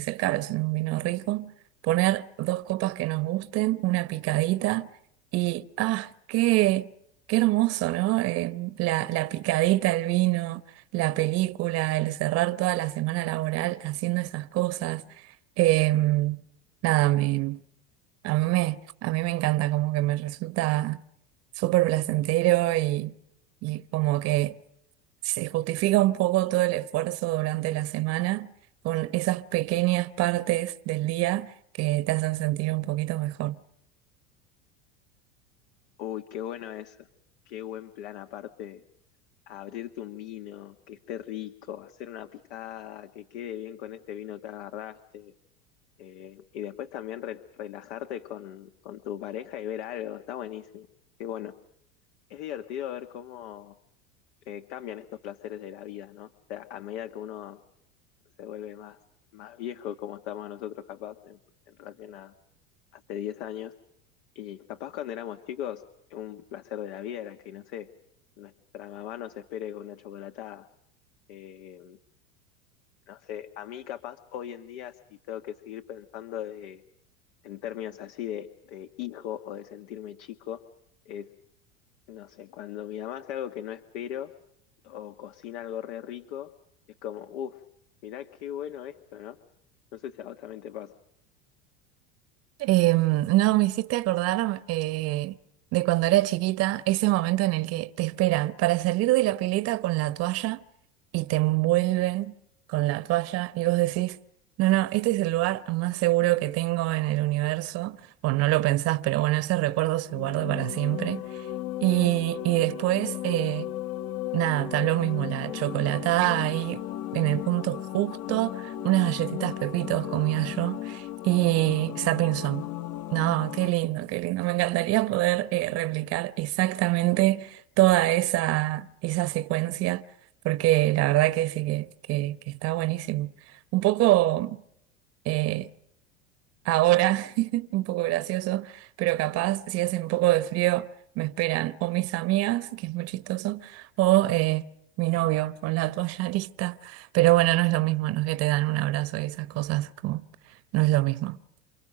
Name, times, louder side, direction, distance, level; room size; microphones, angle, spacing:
voice 1, 0.0-1.5 1.8-4.9 5.3-6.9 7.3-10.6 10.9-16.4 16.8-17.6 18.2-21.0 21.6-23.1 23.6-24.6 25.2-28.5 28.8-33.6 92.6-95.4 95.7-100.6 101.1-102.3 102.7-104.2 104.6-108.0 108.2-111.5 111.8-113.7 114.3-116.8 117.1-122.7 123.1-130.0 130.4-133.3 133.7-134.6 135.2-135.7 136.6-140.9 141.2-144.7 145.0-150.3 150.7-151.4, right 17 dB, 50° right, 0.9 m, -25 dB
voice 2, 36.0-37.1 37.4-38.8 39.5-45.3 46.0-50.9 51.2-51.6 52.3-53.7 54.4-57.6 58.4-59.0 59.3-61.4 61.7-62.3 62.9-63.7 64.3-67.9 68.4-70.7 71.3-72.0 73.1-75.0 75.3-76.8 77.4-80.6 81.0-81.3 82.1-84.3 84.8-86.5 87.0-87.6 88.0-89.4 89.9-90.9, left 11 dB, 75° left, 1.4 m, -38 dB
sound 1, 110.1-123.7, left 13 dB, 50° left, 1.2 m, -35 dB
29.0 x 26.5 x 6.5 m
supercardioid pair, 105°, 33 cm